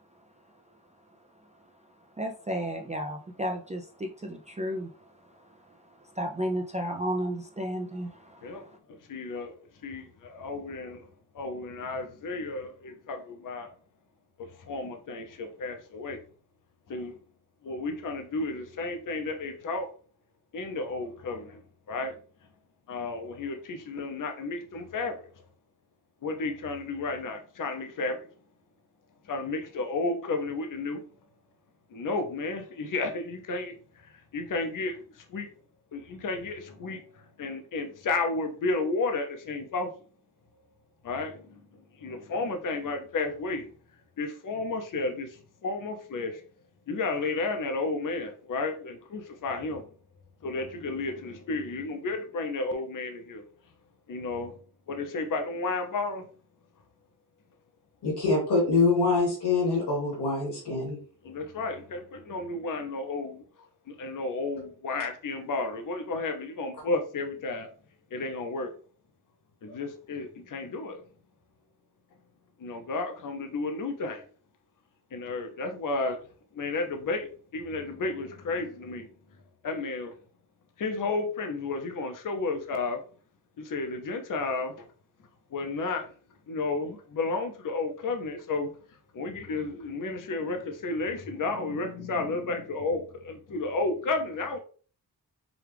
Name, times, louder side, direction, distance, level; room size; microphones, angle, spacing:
voice 1, 2.2-4.9 6.2-8.8, equal, 20° right, 0.3 m, -33 dB
voice 2, 9.1-11.1 11.3-13.7 14.4-16.2 16.9-17.2 17.6-19.9 20.5-21.6 21.9-22.2 22.9-25.3 26.2-28.3 29.3-31.0 31.9-35.5 35.9-39.9 41.0-41.6 42.0-43.7 44.2-46.4 46.9-49.8 50.4-53.4 54.1-54.5 54.9-56.2 61.2-63.4 63.9-67.7 68.1-68.7 69.6-71.0 72.6-74.3 75.1-76.2 76.5-79.1 79.6-80.1 80.8-83.0 83.6-84.8 85.5-86.0 86.5-88.7 89.1-94.6, left 3 dB, 55° left, 0.7 m, -32 dB
voice 3, 58.0-61.0, left 3 dB, 90° left, 2.0 m, -25 dB
4.9 x 2.3 x 3.3 m
wide cardioid pair, 170°, 39 cm